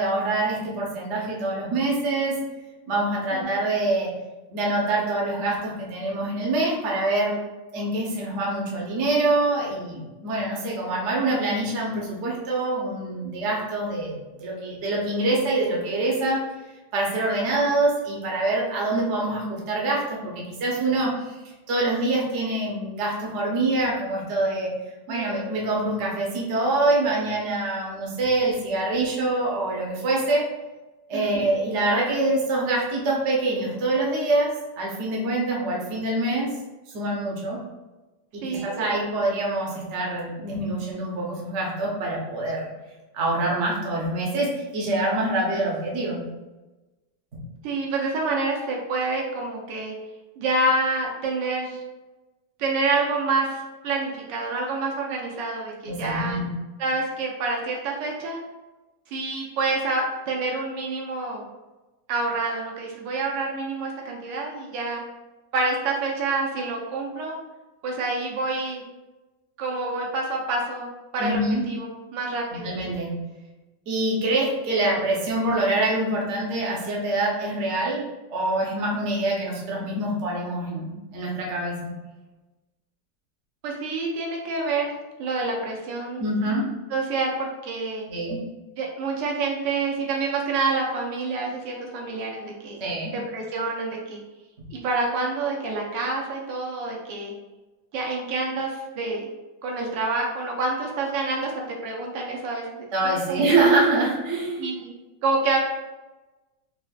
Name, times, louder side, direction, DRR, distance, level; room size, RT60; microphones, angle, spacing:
voice 1, 0.0-2.3 2.9-4.1 4.5-7.4 7.7-16.4 16.9-21.4 21.7-24.7 25.1-30.4 31.1-34.5 34.8-36.5 36.9-37.6 38.3-42.7 43.1-46.3 55.9-56.5 71.2-71.6 72.5-73.1 73.9-78.0 78.3-81.9 86.2-86.6 88.1-88.4 92.8-93.1 102.9-104.6, right 2 dB, 50° right, -3 dB, 0.9 m, -25 dB
voice 2, 25.1-25.4 31.1-31.5 38.4-38.9 47.6-50.0 50.4-51.8 52.6-56.4 56.8-58.4 59.1-61.4 62.1-65.0 65.5-67.4 67.8-68.8 69.6-70.9 71.1-71.4 71.7-72.7 83.6-84.9 85.2-86.3 86.9-88.1 88.8-92.8 93.1-94.2 94.7-97.3 97.9-99.3 99.6-103.8 104.6-104.9 105.2-105.6, right 3 dB, 75° right, -1 dB, 1.3 m, -27 dB
4.2 x 2.4 x 2.3 m, 1.1 s
omnidirectional pair, 2.0 m